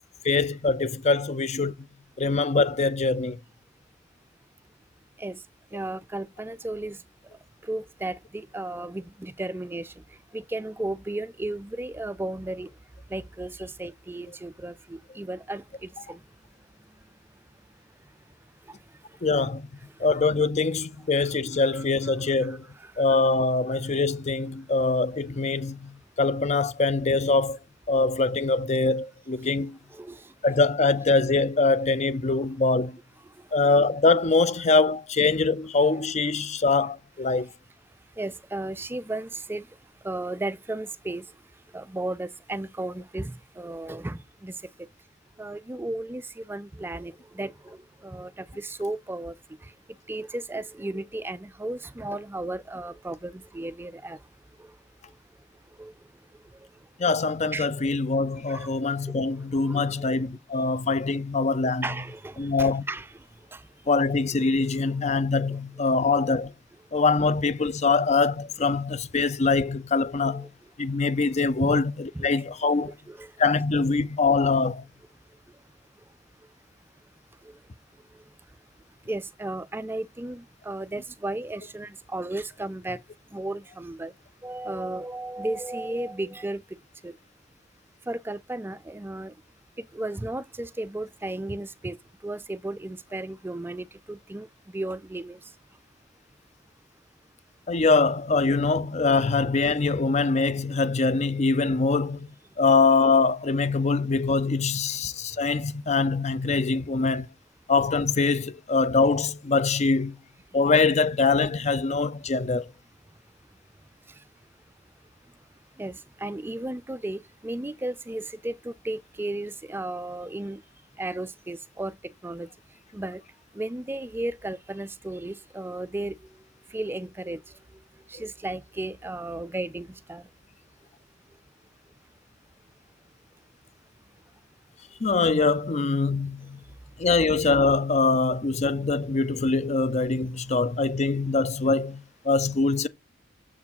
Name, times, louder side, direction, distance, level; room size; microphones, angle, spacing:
voice 1, 0.2-1.7 2.2-3.4 19.2-19.7 20.0-22.7 23.0-27.6 27.9-29.8 30.4-33.0 33.5-37.5 57.0-61.9 62.4-62.8 63.9-66.5 66.9-70.5 70.8-72.9 73.4-74.8 97.7-102.3 102.6-107.3 107.7-110.2 110.5-112.7 135.0-136.6 137.0-142.9, left 4 dB, 35° left, 0.6 m, -23 dB
voice 2, 5.7-7.0 7.6-9.9 10.3-12.7 13.1-16.2 21.7-22.1 22.4-23.2 29.9-30.3 38.2-39.6 40.0-41.3 41.7-44.6 45.4-47.8 48.0-49.3 50.1-54.2 55.8-55.9 57.5-57.7 58.5-58.7 59.0-59.3 59.5-60.2 61.0-61.2 61.6-63.1 63.5-63.6 63.9-64.4 64.7-64.9 70.2-70.5 71.6-71.7 72.1-72.3 72.7-73.3 79.1-83.0 83.3-84.1 84.4-86.6 87.0-87.1 88.1-89.3 89.8-92.0 92.2-94.5 94.7-95.4 115.8-120.6 121.0-122.5 122.9-123.2 123.5-126.2 126.7-127.4 128.1-130.2, right 2 dB, 10° right, 0.4 m, -34 dB
7.2 x 4.7 x 5.5 m
head